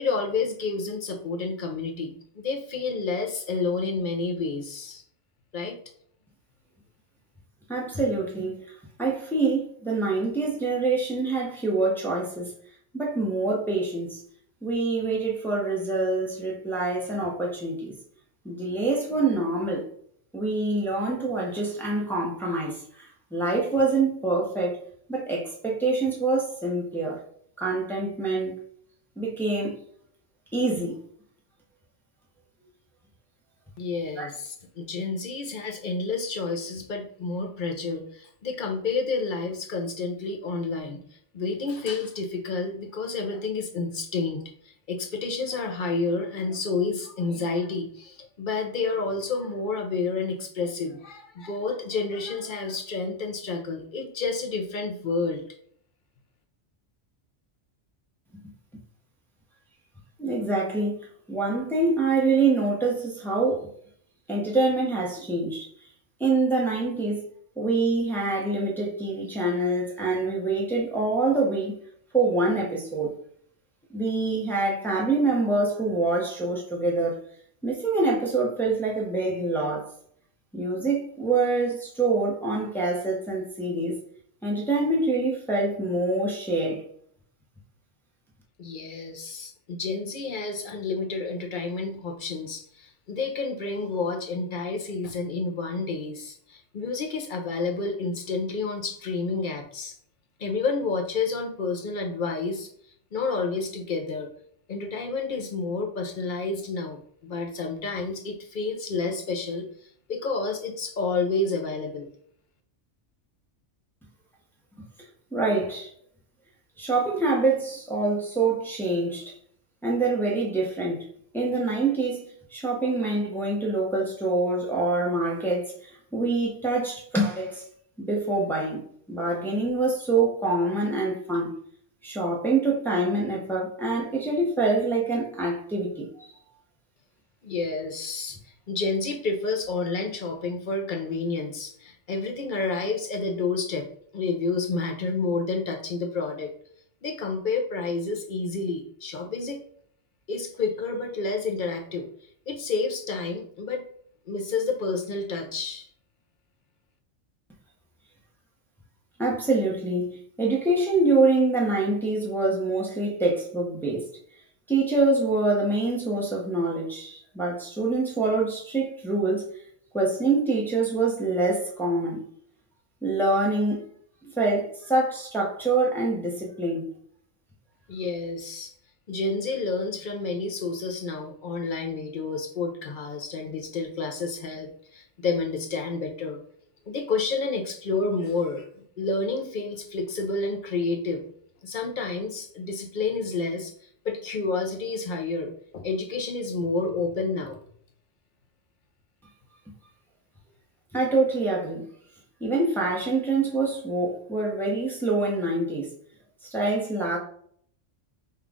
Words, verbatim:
It always gives them support and community. They feel less alone in many ways, right? Absolutely. I feel the nineties generation had fewer choices but more patience. We waited for results, replies, and opportunities. Delays were normal. We learned to adjust and compromise. Life wasn't perfect, but expectations were simpler. Contentment became easy. Yes, Gen Zs has endless choices but more pressure. They compare their lives constantly online. Waiting feels difficult because everything is instant. Expectations are higher and so is anxiety. But they are also more aware and expressive. Both generations have strength and struggle. It's just a different world. Exactly. One thing I really noticed is how entertainment has changed. In the nineties, we had limited T V channels and we waited all the week for one episode. We had family members who watched shows together. Missing an episode felt like a big loss. Music was stored on cassettes and C Ds. Entertainment really felt more shared. Yes, Gen Z has unlimited entertainment options. They can bring watch entire season in one days. Music is available instantly on streaming apps. Everyone watches on personal advice, not always together. Entertainment is more personalized now, but sometimes it feels less special because it's always available. Right. Shopping habits also changed and they're very different. In the nineties, shopping meant going to local stores or markets. We touched products before buying. Bargaining was so common and fun. Shopping took time and effort, and it really felt like an activity. Yes, Gen Z prefers online shopping for convenience. Everything arrives at the doorstep. Reviews matter more than touching the product. They compare prices easily. Shopping is is quicker but less interactive. It saves time but misses the personal touch. Absolutely. Education during the nineties was mostly textbook based. Teachers were the main source of knowledge, but students followed strict rules. Questioning teachers was less common. Learning felt such structure and discipline. Yes, Gen Z learns from many sources now. Online videos, podcasts, and digital classes help them understand better. They question and explore more. Learning feels flexible and creative. Sometimes discipline is less, but curiosity is higher. Education is more open now. I totally agree. Even fashion trends was, were very slow in nineties. Styles lacked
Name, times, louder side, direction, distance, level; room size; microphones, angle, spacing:
voice 1, 0.0-5.0 5.5-5.8 33.8-41.0 41.3-55.4 88.6-99.9 100.4-102.7 103.1-104.3 104.7-109.6 110.1-112.1 137.4-138.4 138.7-143.9 144.1-146.5 147.0-149.6 150.3-152.1 152.5-153.9 154.3-155.9 177.9-178.7 179.1-186.4 186.9-188.7 189.0-191.2 191.6-193.7 194.0-197.6, left 4 dB, 50° left, 0.7 m, -29 dB
voice 2, 7.7-12.5 12.9-14.2 14.6-17.9 18.4-19.8 20.3-24.8 25.1-27.2 27.6-28.6 29.2-29.8 30.5-31.0 34.2-34.3 60.2-63.7 64.3-65.7 66.2-67.2 67.6-71.7 72.1-73.1 73.9-77.2 77.6-79.9 80.5-83.9 84.4-86.8 115.3-115.9 116.8-119.3 119.8-121.0 121.3-122.2 122.5-127.7 128.0-128.8 129.1-131.5 132.0-136.3 159.2-160.1 160.4-164.1 164.7-169.5 169.9-172.2 173.0-173.8 174.2-176.8 200.9-201.9 202.4-205.9 206.5-207.2, right 3 dB, ahead, 0.8 m, -25 dB
5.6 x 2.4 x 3.6 m
omnidirectional pair, 1.3 m